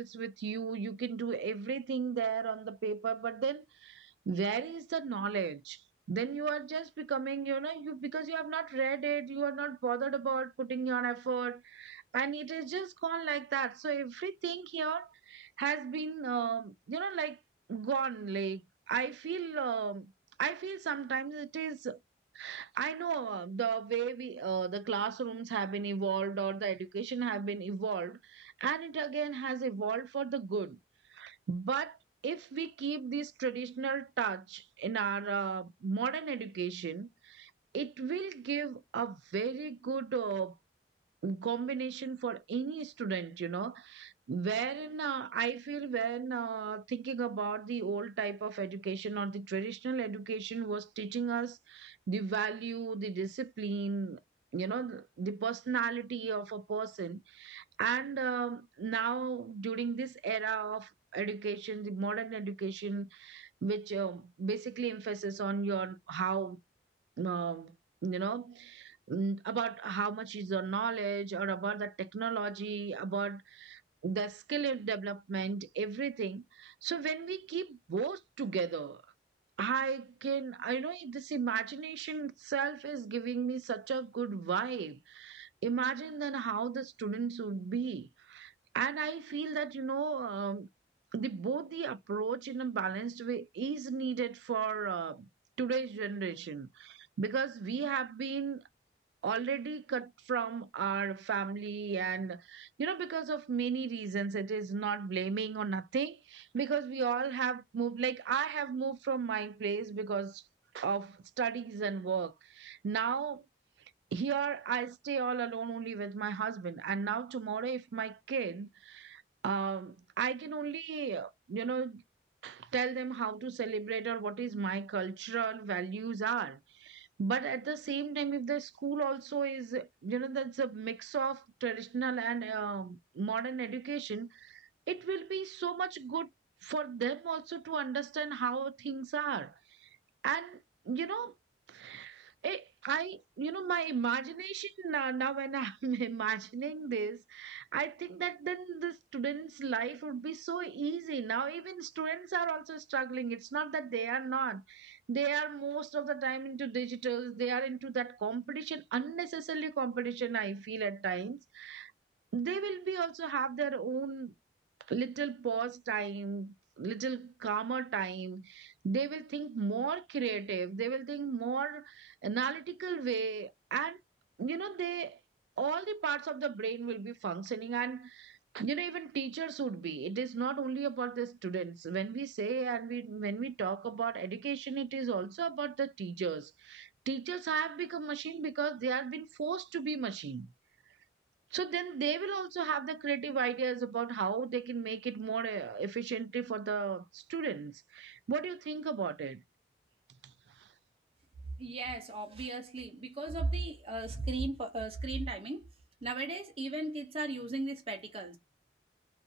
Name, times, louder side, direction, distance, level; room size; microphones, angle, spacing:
voice 1, 0.0-5.8 6.1-17.4 17.7-18.6 18.9-20.1 20.4-22.0 22.3-30.8 31.1-32.0 32.2-40.5 41.2-54.2 54.5-66.6 67.2-67.7 68.0-79.0 79.6-90.7 91.1-95.3 95.6-98.6 99.2-110.4 110.7-113.4 114.1-122.0 122.4-136.3 136.6-139.5 140.2-140.6 140.9-141.3 141.7-161.9 162.3-164.3 164.9-174.0 174.4-175.2 175.6-190.5 191.5-199.4, right 6 dB, 80° right, 0.3 m, -34 dB
voice 2, 201.6-205.7 206.0-208.4, right 2 dB, 35° right, 0.6 m, -36 dB
2.5 x 2.4 x 2.6 m
head